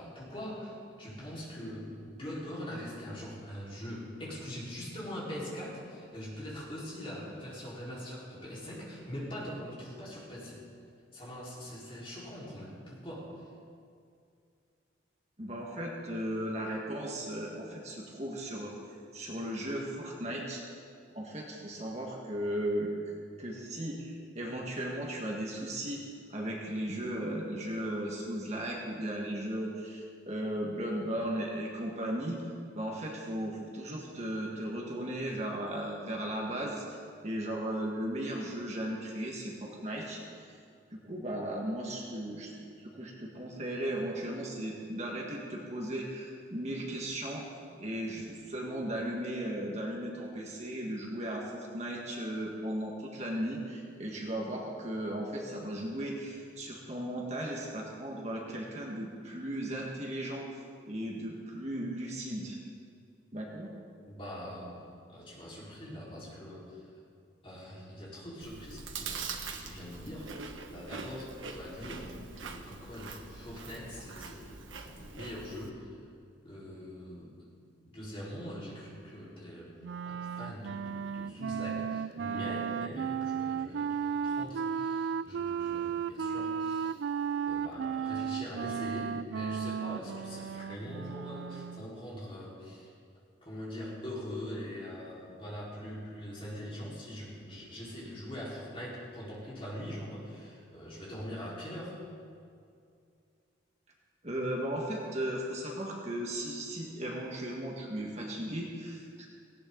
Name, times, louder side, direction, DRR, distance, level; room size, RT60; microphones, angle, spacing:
voice 1, 0.0-10.6 11.1-13.5 64.1-64.8 65.1-66.8 67.4-76.0 76.4-77.4 77.8-79.7 80.0-87.0 87.5-92.9 93.4-102.0, equal, 30° left, -7 dB, 4.6 m, -42 dB
voice 2, 15.4-18.7 19.1-20.6 21.1-22.9 23.4-26.0 26.3-32.4 32.7-40.6 40.9-47.5 47.8-60.6 60.9-62.6 63.3-63.7 104.2-109.3, right 1 dB, 35° right, -2 dB, 1.8 m, -36 dB
Chewing mastication, 68.4-75.7, right 5 dB, 90° right, 1.3 m, -43 dB
Wind instrument woodwind instrument, 79.8-91.9, right 7 dB, 65° right, 0.3 m, -34 dB
18.0 x 17.0 x 4.0 m, 2.4 s
head